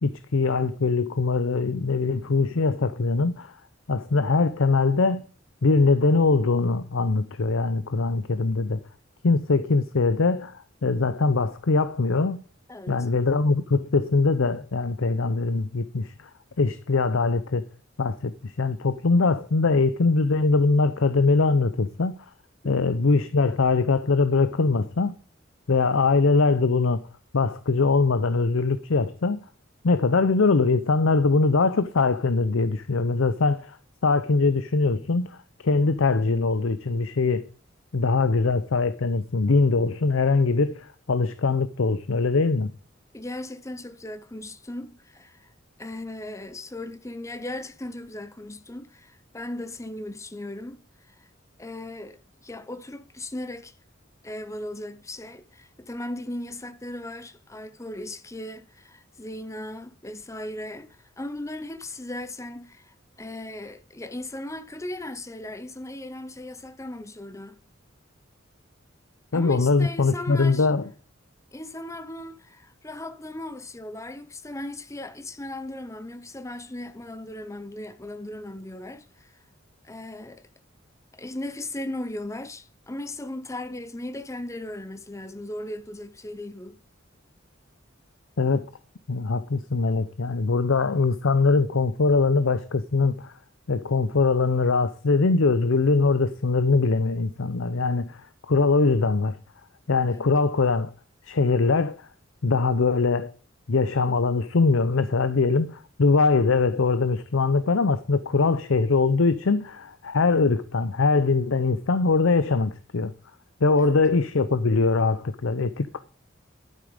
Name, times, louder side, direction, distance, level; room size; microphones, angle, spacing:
voice 1, 0.0-3.5 3.9-5.2 5.6-8.8 9.2-12.4 12.9-16.1 16.6-17.6 18.0-22.1 22.6-25.1 25.7-27.0 27.3-29.4 29.8-33.8 34.0-35.4 35.6-37.5 37.9-42.7 69.3-70.9 88.4-88.7 89.1-93.3 93.7-98.2 98.5-99.4 99.9-100.9 101.3-102.1 102.4-103.3 103.7-113.1 113.6-116.0, left 3 dB, 80° left, 0.7 m, -22 dB
voice 2, 12.7-13.1 22.6-22.9 43.1-45.5 45.8-50.8 51.1-51.3 51.6-53.7 54.2-67.6 69.3-70.7 71.5-79.3 79.8-80.4 81.1-86.8 100.1-100.3 108.4-108.6 113.8-114.0, left 1 dB, 15° left, 0.7 m, -37 dB
12.0 x 8.9 x 5.1 m
head